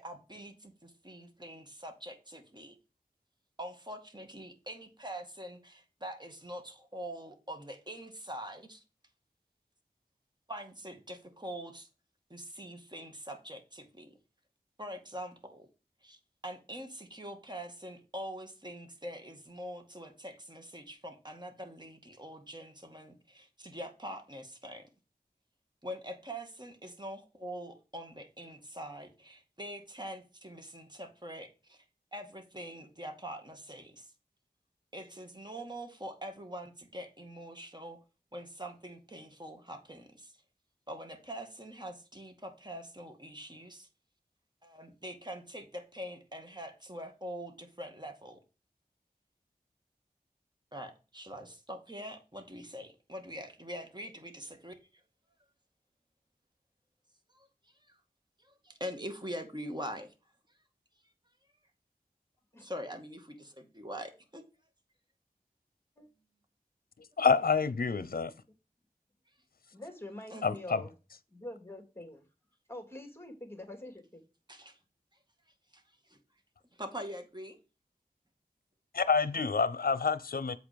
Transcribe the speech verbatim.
ability to see things subjectively. Unfortunately, any person that is not whole on the inside finds it difficult to see things subjectively. For example, an insecure person always thinks there is more to a text message from another lady or gentleman to their partner's phone. When a person is not whole on the inside, they tend to misinterpret everything their partner says. It is normal for everyone to get emotional when something painful happens. But when a person has deeper personal issues, um, they can take the pain and hurt to a whole different level. Right, shall I stop here? What do we say? What do we do? We agree? Do we disagree? And if we agree, why? Sorry, I mean, if we disagree, why? I, I agree with that. This reminds I'm, me I'm, of Jojo's thing. Oh, please, wait, pick it up. I said your thing. Papa, you agree? Yeah, I do. I've I've had so many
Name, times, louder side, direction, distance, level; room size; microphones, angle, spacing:
voice 1, 0.0-2.8 3.6-8.8 10.5-11.9 12.3-14.2 14.8-15.7 16.0-24.9 25.8-31.9 32.1-34.1 34.9-38.0 38.3-40.3 40.9-43.9 44.6-48.4 50.7-54.8 57.3-58.0 58.4-60.1 62.6-64.4 70.3-70.4 74.5-74.8 75.7-76.2 76.7-77.6, equal, 25° right, 2.1 m, -44 dB
voice 2, 67.2-68.3 70.4-70.8 78.9-80.6, left 5 dB, 65° left, 0.7 m, -28 dB
voice 3, 69.7-70.9 71.3-72.2 72.7-74.2, left 1 dB, 15° left, 2.8 m, -45 dB
8.0 x 5.0 x 5.2 m
wide cardioid pair, 45°, 16 cm